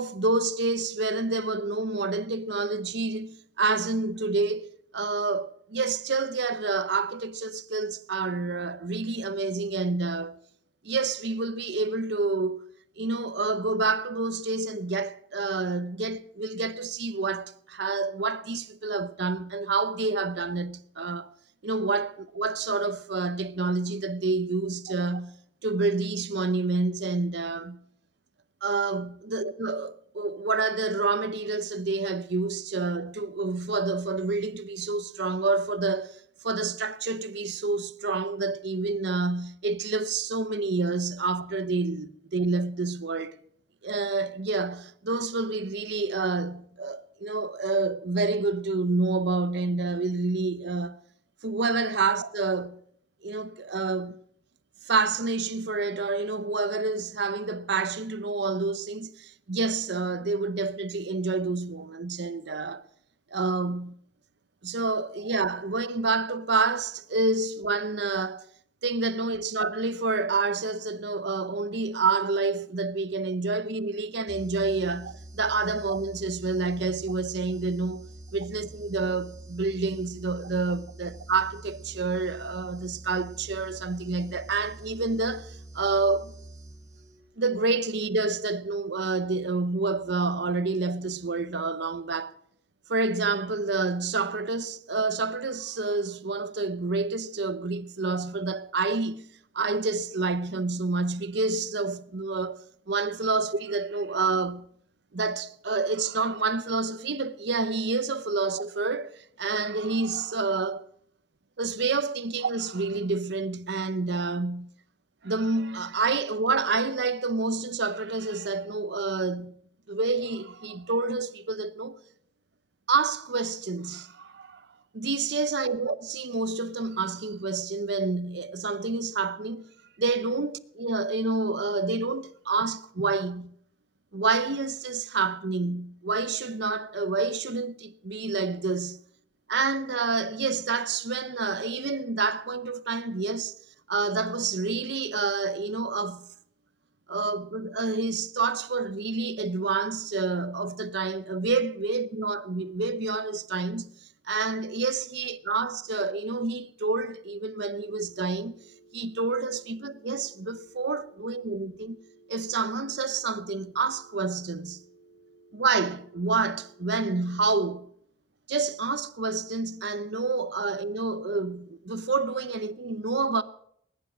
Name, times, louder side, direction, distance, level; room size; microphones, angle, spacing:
voice 1, 0.0-10.4 10.8-12.6 13.0-21.4 21.6-25.4 25.6-27.8 28.6-36.2 36.4-43.3 43.8-51.0 51.4-52.8 53.2-54.2 54.9-62.8 63.3-64.0 64.6-68.4 68.8-78.0 78.3-86.3 87.4-92.3 92.9-99.3 99.5-104.7 105.1-110.8 111.6-114.7 115.2-119.5 119.9-122.0 122.9-124.6 124.9-129.7 130.0-133.5 134.1-139.0 139.5-143.5 143.9-146.3 147.1-153.9 154.3-158.5 158.9-162.0 162.3-164.8 165.5-167.9 168.5-173.4, right 3 dB, 60° right, 0.7 m, -28 dB
sound 1, 74.3-87.4, right 1 dB, 35° right, 3.0 m, -46 dB
sound 2, 157.7-167.7, right 3 dB, 10° left, 6.3 m, -58 dB
20.0 x 10.5 x 6.2 m
head